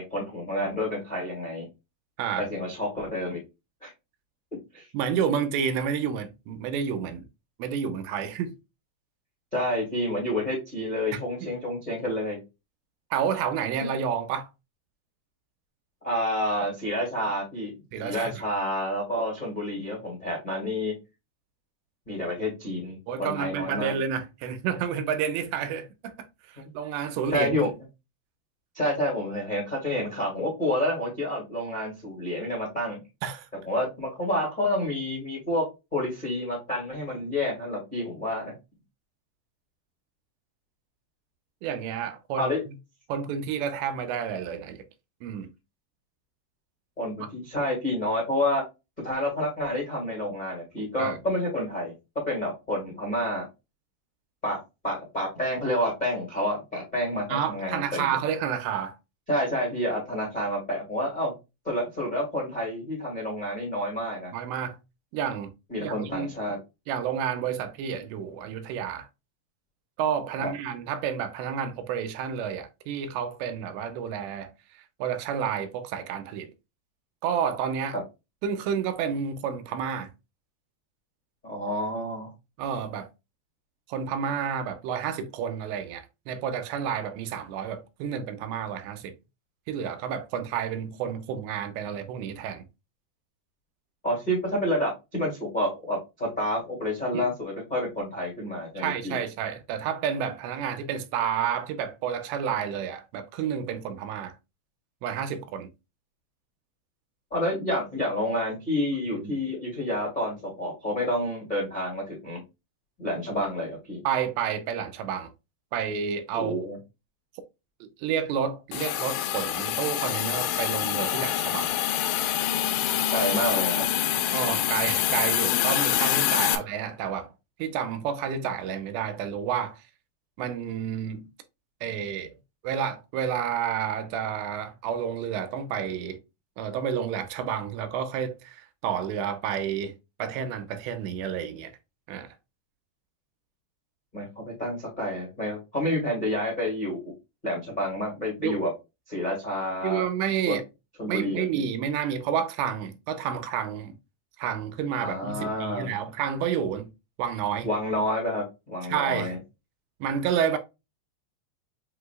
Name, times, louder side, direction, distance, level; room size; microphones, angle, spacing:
voice 1, 0.0-1.7 2.4-3.4 3.8-3.9 4.7-4.8 9.5-12.4 16.0-17.7 18.0-20.9 22.1-23.9 27.3-27.7 28.7-33.0 33.6-35.7 35.9-38.5 42.4-42.6 47.0-48.6 49.0-51.9 52.2-53.5 54.4-54.6 54.8-58.2 59.3-61.3 61.6-64.3 65.7-66.6 70.4-70.5 77.9-78.0 81.4-82.3 94.0-99.2 107.3-112.4 113.0-114.0 116.3-116.8 123.1-123.9 126.5-126.6 144.1-147.0 147.4-148.7 149.1-150.0 150.4-150.6 151.0-151.6 155.0-155.9 157.6-159.4, left 1 dB, 35° left, 0.7 m, -29 dB
voice 2, 4.9-7.2 7.6-8.5 11.4-11.5 13.1-14.5 17.9-18.4 23.1-26.1 26.5-27.6 33.2-33.5 41.6-42.7 43.1-44.8 45.2-45.5 47.2-47.3 51.0-51.2 57.3-59.0 64.3-64.8 65.1-65.5 65.8-66.3 66.9-69.1 70.0-74.5 75.0-76.5 77.2-78.0 78.4-80.1 82.6-83.1 83.9-89.1 89.7-92.7 97.1-97.3 98.8-104.3 105.0-105.7 109.1-109.4 114.0-115.3 115.7-116.7 117.8-121.8 124.3-127.3 127.6-129.8 130.4-131.3 131.8-132.3 132.6-136.2 136.6-139.9 140.2-141.7 142.1-142.3 148.4-148.6 149.8-150.6 151.1-154.0 154.4-156.9 157.2-157.7 158.9-159.4 160.0-160.6, right 8 dB, 85° right, 2.8 m, -30 dB
Hiss, 118.7-126.6, left 12 dB, 80° left, 2.8 m, -26 dB
7.9 x 2.9 x 2.2 m
omnidirectional pair, 5.0 m